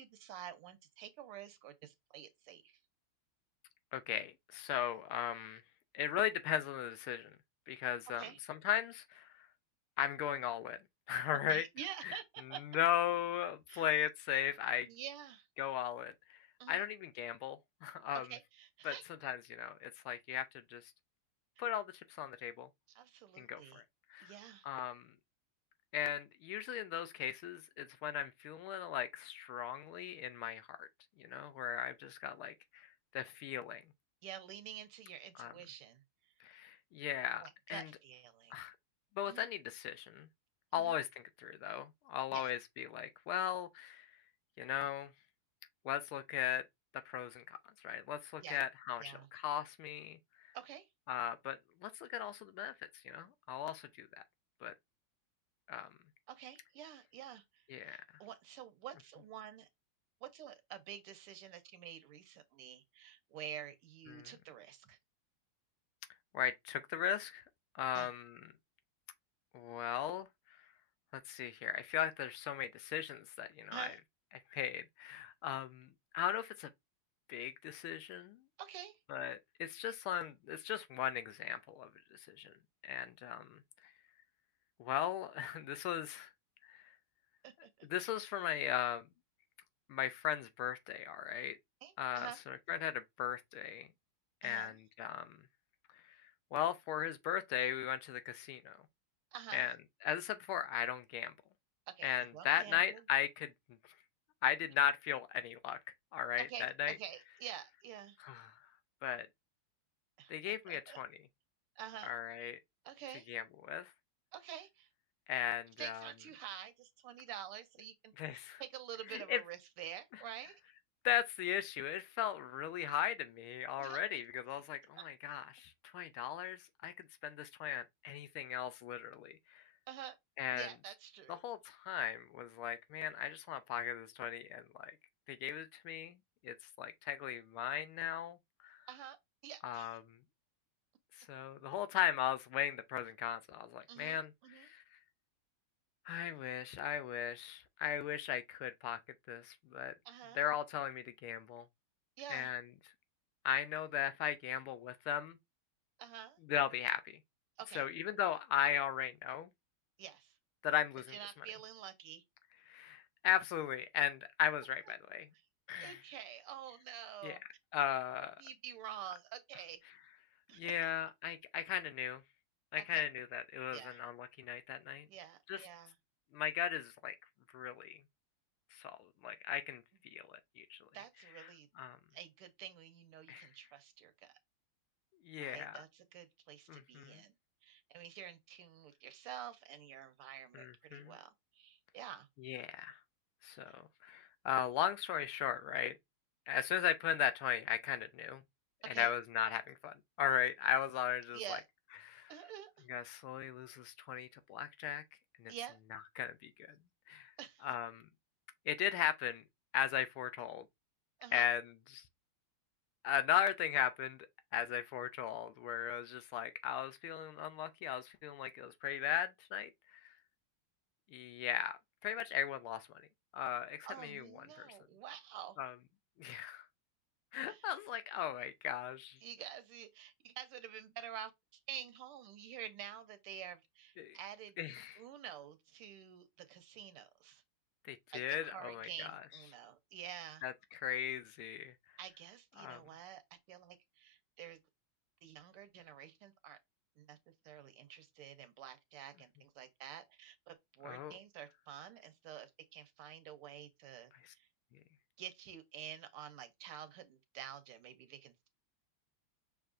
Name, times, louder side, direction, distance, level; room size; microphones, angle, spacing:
voice 1, 0.0-2.8 8.1-8.4 11.5-12.6 13.7-13.8 14.9-15.5 16.6-16.8 18.1-19.0 22.9-23.8 24.2-24.7 34.2-36.0 37.4-38.6 39.3-39.5 40.7-41.0 42.3-42.5 48.4-48.6 49.0-49.3 50.5-50.9 56.3-59.7 60.2-65.0 67.9-68.1 73.7-74.0 78.6-79.0 87.4-87.9 91.8-92.4 94.4-94.8 99.3-99.7 101.9-103.0 106.4-108.2 110.2-111.0 111.8-112.1 112.9-113.3 114.3-114.9 115.8-118.1 118.6-120.6 123.8-124.0 129.9-130.2 130.5-131.4 138.9-139.2 139.4-140.0 143.9-144.7 150.1-150.4 152.2-152.5 156.0-156.4 157.6-157.9 160.0-160.4 161.1-162.2 165.8-167.4 168.4-169.8 170.5-170.8 172.8-173.0 173.7-174.0 175.1-176.0 180.9-181.7 182.1-184.3 185.4-187.3 187.6-191.3 191.6-192.3 193.7-193.8 198.8-199.1 201.3-201.6 202.3-202.9 205.5-205.8 207.4-207.7 211.2-211.5 213.3-213.4 223.9-225.6 227.5-227.7 229.2-234.6 235.0-237.4 238.1-240.4 242.0-243.2 243.5-244.6 245.2-246.6 247.0-247.2 247.4-254.5 255.2-258.5, right 10 dB, 90° right, 1.8 m, -49 dB
voice 2, 3.9-5.6 5.9-7.3 7.7-9.5 10.0-10.8 11.1-11.6 12.0-12.2 12.6-14.9 15.6-16.4 16.7-18.3 18.8-18.9 19.2-20.8 21.6-22.7 23.4-23.8 24.1-24.3 24.6-25.1 25.9-30.9 31.2-32.9 33.1-33.8 35.4-35.5 36.4-37.4 37.7-37.9 38.5-38.7 39.2-40.3 40.7-44.1 44.6-45.1 45.8-46.6 46.9-50.2 51.1-52.7 53.0-54.1 54.6-54.7 55.7-55.9 57.7-58.0 64.1-64.3 66.3-67.4 67.8-68.3 69.5-70.3 71.1-73.9 74.5-76.7 77.3-78.4 79.1-82.5 82.8-83.6 84.8-86.3 86.7-86.8 87.9-89.1 89.9-91.6 92.0-93.9 94.4-95.4 96.2-98.8 99.5-99.8 100.0-101.3 102.0-103.5 104.4-105.8 106.1-107.0 108.2-108.5 109.0-109.3 110.3-111.1 112.0-112.6 113.3-113.9 115.3-116.1 118.2-118.6 119.1-119.4 121.0-129.6 130.4-130.7 131.3-135.0 135.3-136.2 136.4-138.4 138.6-138.8 139.6-140.2 141.1-144.8 146.1-149.0 149.3-149.9 150.3-151.7 152.3-152.6 153.4-155.4 156.5-157.2 157.7-159.5 160.6-161.2 162.7-165.3 165.7-166.0 167.2-167.4 167.7-168.3 170.5-172.2 172.7-175.1 175.5-175.7 176.3-177.1 177.5-178.0 178.7-179.8 180.1-180.3 180.6-180.8 181.4-181.5 181.8-182.0 183.3-183.5 185.2-185.8 186.7-187.2 190.5-191.2 192.4-193.0 193.4-195.9 196.5-198.4 198.9-201.6 202.1-202.3 202.9-205.0 205.4-205.5 205.9-206.8 207.1-207.3 207.6-208.1 208.7-209.4 209.7-210.6 211.3-211.6 211.9-212.0 213.0-214.3 214.5-219.7 220.0-220.1 221.1-223.1 223.3-224.2 224.6-224.7 225.6-225.7 226.2-226.6 227.3-229.2 234.0-234.2 234.6-235.0 237.9-239.2 240.4-241.7 242.6-242.8 250.8-251.2 254.2-254.3, left 11 dB, 85° left, 1.5 m, -37 dB
5.7 x 3.5 x 2.5 m
omnidirectional pair, 2.4 m